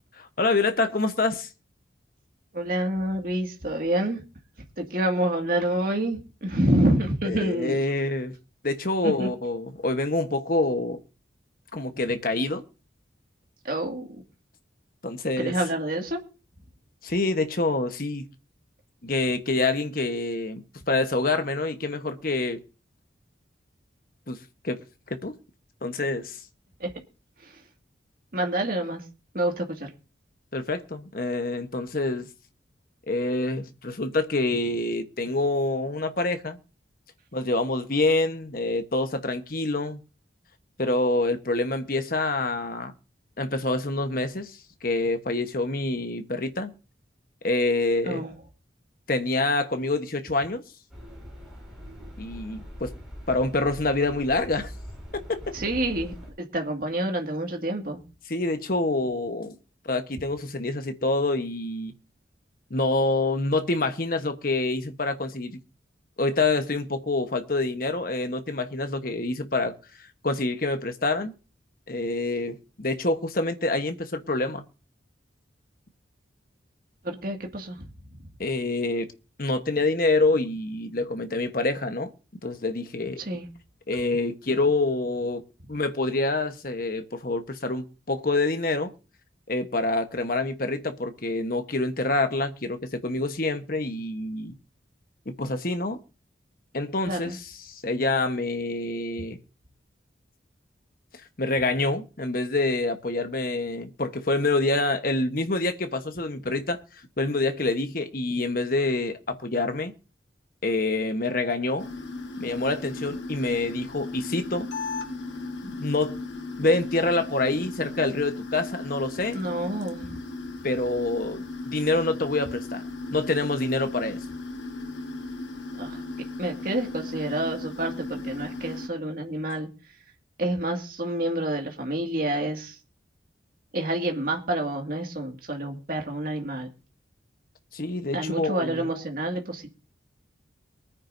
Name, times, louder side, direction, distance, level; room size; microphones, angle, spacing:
voice 1, 0.1-1.5 7.3-8.3 8.6-11.0 11.7-12.6 15.0-15.5 17.0-18.3 19.0-22.6 24.3-24.4 24.6-24.8 25.1-25.4 25.8-26.4 30.5-32.3 33.1-36.6 37.3-40.0 40.8-42.9 43.4-46.7 47.4-48.3 49.1-50.6 52.2-52.9 53.3-54.7 55.1-55.5 58.3-59.6 59.9-61.9 62.7-65.6 66.2-69.7 70.2-71.3 71.9-74.6 78.4-79.1 79.4-82.1 82.4-83.2 83.9-85.4 85.7-88.9 89.5-94.5 95.3-96.0 96.7-97.4 97.7-99.4 101.4-106.8 107.2-109.9 110.6-111.9 112.4-114.7 115.6-116.2 116.6-119.4 120.6-122.8 123.1-124.3 137.7-138.9, left 2 dB, 50° left, 1.2 m, -26 dB
voice 2, 2.5-4.2 4.8-7.8 9.0-9.3 13.6-14.2 15.4-16.2 26.8-26.9 27.4-27.6 28.3-29.0 29.3-29.9 48.0-48.3 55.5-58.0 77.0-78.2 83.2-83.5 97.1-97.4 119.3-120.2 125.7-126.0 126.4-129.7 130.4-132.8 133.7-136.7 138.1-139.7, right 1 dB, 50° right, 2.2 m, -28 dB
sound 1, 50.9-56.3, equal, ahead, 7.0 m, -42 dB
sound 2, 111.8-128.9, left 3 dB, 75° left, 1.6 m, -36 dB
23.0 x 9.5 x 2.7 m
head